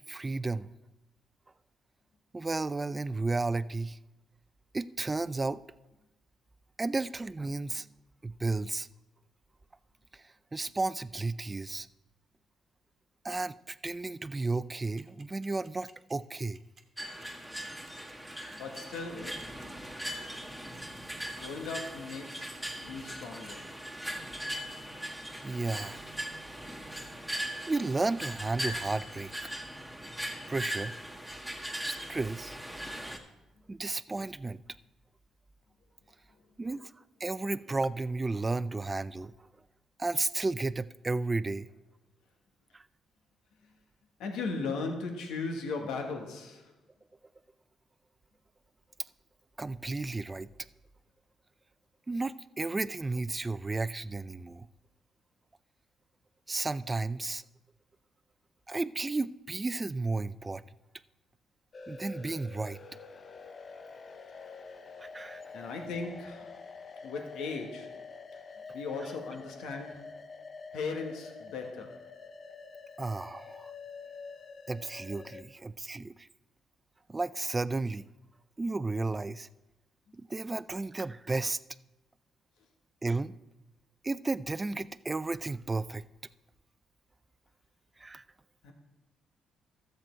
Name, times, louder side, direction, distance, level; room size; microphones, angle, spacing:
voice 1, 0.1-0.7 2.3-4.0 4.7-5.6 6.8-7.9 8.2-8.9 10.1-10.2 10.5-11.9 13.2-16.6 18.2-18.6 25.4-26.0 27.7-29.3 30.5-30.9 31.8-32.6 33.7-34.6 36.6-36.9 37.2-39.3 40.0-41.7 42.7-42.8 49.6-50.5 52.1-54.7 56.5-57.4 58.7-60.6 61.9-62.8 65.0-65.4 73.0-73.7 74.7-76.3 77.1-78.1 78.6-79.5 80.1-81.6 83.0-83.4 84.0-86.1 88.0-88.2, right 3 dB, 20° right, 0.4 m, -33 dB
sound 1, 14.5-23.5, right 4 dB, 40° right, 1.2 m, -57 dB
sound 2, 17.0-33.2, equal, ahead, 1.7 m, -40 dB
voice 2, 18.5-19.6 21.4-23.7 44.2-46.7 65.5-66.6 67.0-68.0 68.7-70.3 70.7-72.0 88.6-88.7, left 4 dB, 85° left, 1.5 m, -38 dB
sound 3, 61.7-75.4, left 4 dB, 45° left, 0.8 m, -47 dB
13.0 x 7.7 x 4.5 m
cardioid pair, 90°, 0 cm